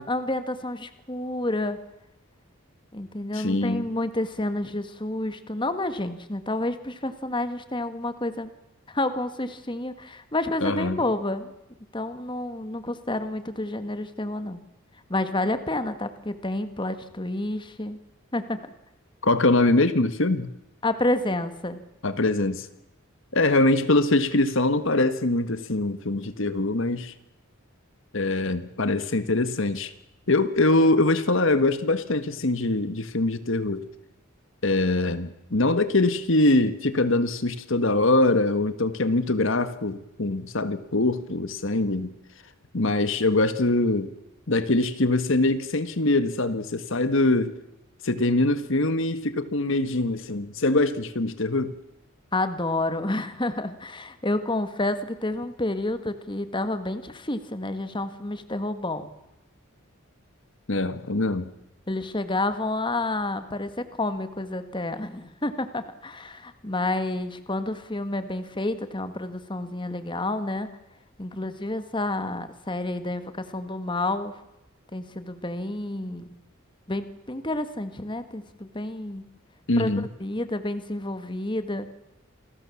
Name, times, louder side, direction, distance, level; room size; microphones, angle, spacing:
voice 1, 0.0-1.8 2.9-8.5 8.9-11.5 11.9-14.6 15.1-18.0 18.3-18.6 20.8-21.8 52.3-59.1 61.9-70.7 71.2-74.4 74.9-76.4 76.9-79.2 79.8-79.9 80.2-81.9, left 2 dB, 20° left, 1.8 m, -29 dB
voice 2, 3.3-3.9 10.6-11.0 19.2-20.5 22.0-22.7 23.3-27.1 28.1-29.9 30.3-33.9 34.6-42.1 42.7-44.1 44.5-47.5 48.0-51.7 60.7-61.5 79.7-80.1, left 2 dB, 60° left, 1.5 m, -23 dB
28.5 x 20.5 x 7.2 m
head